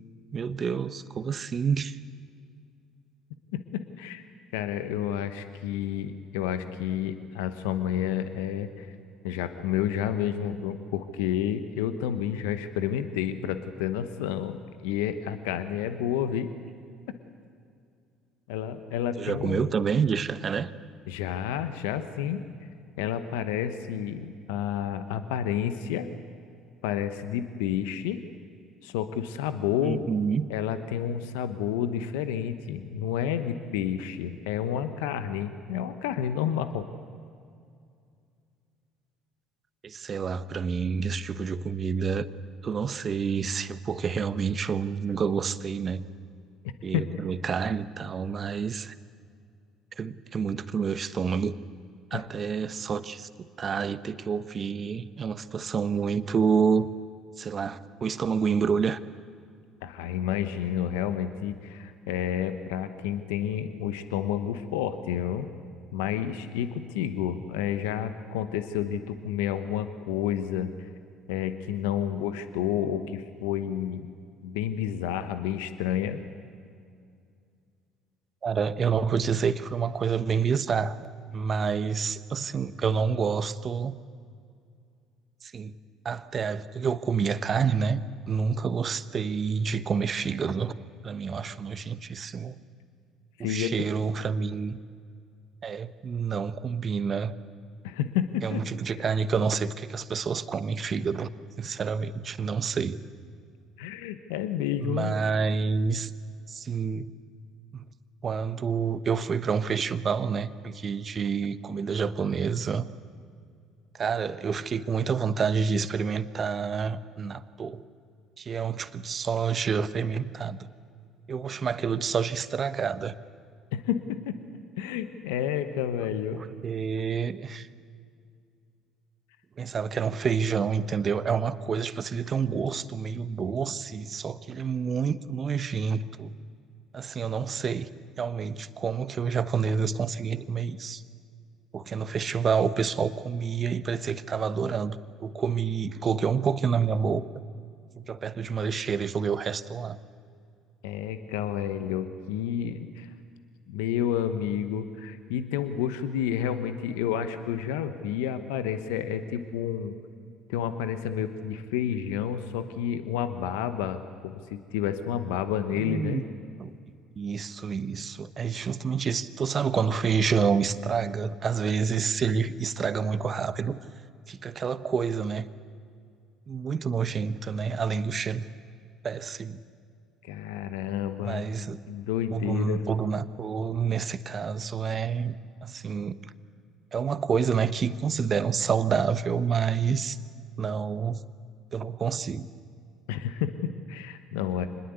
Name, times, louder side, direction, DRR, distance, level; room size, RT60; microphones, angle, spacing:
voice 1, 0.3-2.0 19.2-20.7 29.8-30.5 39.8-42.3 42.6-46.0 46.8-49.0 50.0-51.5 52.1-56.9 57.4-59.0 78.4-84.0 85.4-85.8 86.0-90.7 91.0-92.6 93.4-94.8 95.6-97.3 98.4-101.3 101.6-103.0 104.8-106.1 106.5-107.1 107.7-107.9 108.2-112.9 113.9-117.8 118.4-120.6 121.3-123.1 126.3-127.7 129.6-136.3 136.9-137.9 138.2-141.0 141.7-147.2 148.0-150.0 165.7-166.3 166.6-166.7 167.2-173.8 174.3-175.5 176.5-178.4 179.0-179.6 181.2-181.8 182.3-186.2 186.9-190.2 190.6-191.3 191.7-192.5, right 6 dB, 40° right, 13 dB, 1.1 m, -28 dB
voice 2, 3.5-4.2 4.5-8.9 9.2-16.5 18.5-19.6 21.1-22.4 23.0-26.1 26.8-28.2 28.8-30.0 30.5-36.9 46.9-47.0 52.1-52.2 59.8-65.5 65.9-70.9 71.3-74.1 74.4-76.2 93.4-93.7 97.8-98.6 103.8-105.1 123.7-124.4 124.8-126.4 150.8-153.1 153.7-159.9 160.5-166.2 180.2-181.4 181.9-182.9 193.1-194.7, left 10 dB, 80° left, 10 dB, 1.1 m, -30 dB
26.0 x 21.0 x 8.2 m, 2.3 s
hypercardioid pair, 60°, 0 cm